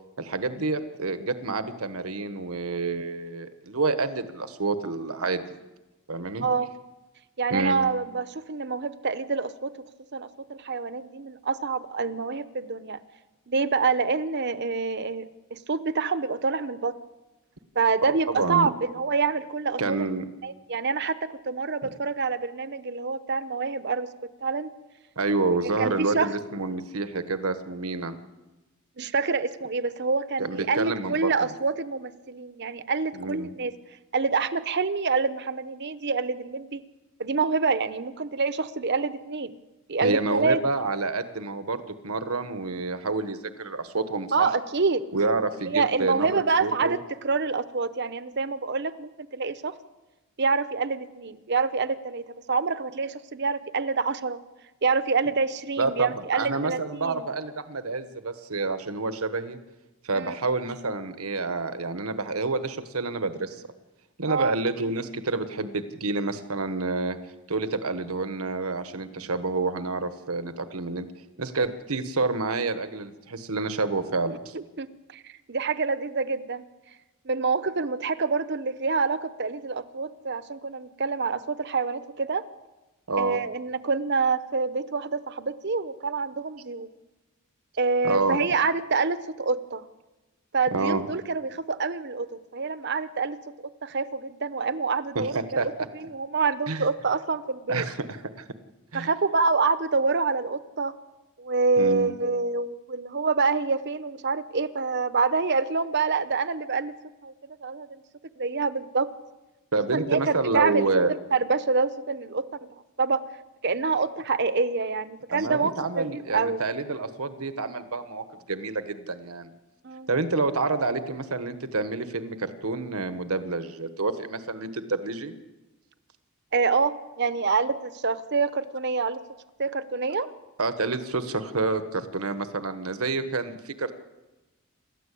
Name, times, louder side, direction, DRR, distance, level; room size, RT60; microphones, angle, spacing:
voice 1, 0.2-5.4 6.1-6.5 7.5-7.8 18.0-18.7 19.8-20.2 21.8-21.9 25.2-28.1 30.4-31.5 33.1-33.5 40.0-44.5 45.1-47.0 55.8-59.6 60.0-63.6 64.2-67.2 67.5-71.1 71.4-74.6 83.1-83.4 88.0-88.4 90.7-91.1 95.1-95.7 96.7-96.9 97.7-98.4 98.9-99.1 101.8-102.1 109.7-111.1 115.3-119.5 120.1-125.3 130.2-130.3 130.6-133.9, right 3 dB, 85° right, 10 dB, 1.4 m, -28 dB
voice 2, 6.4-6.7 7.4-9.7 10.1-13.0 13.5-15.3 15.5-17.0 17.7-20.0 20.4-24.1 24.4-24.7 25.8-26.3 29.0-33.7 34.1-36.8 37.2-39.5 39.9-40.6 44.3-45.0 45.7-49.7 50.4-54.4 54.8-57.3 60.2-60.3 64.3-64.5 74.5-76.7 77.2-82.4 83.2-86.9 87.8-89.9 90.5-92.3 92.5-93.4 93.8-97.8 98.9-101.0 101.4-106.9 107.2-107.3 107.6-108.0 108.4-109.1 109.9-112.5 113.0-113.2 113.6-116.6 119.8-120.1 126.5-129.2 129.6-130.3, right 4 dB, 50° right, 13 dB, 0.9 m, -26 dB
28.0 x 13.5 x 8.5 m, 1.1 s
head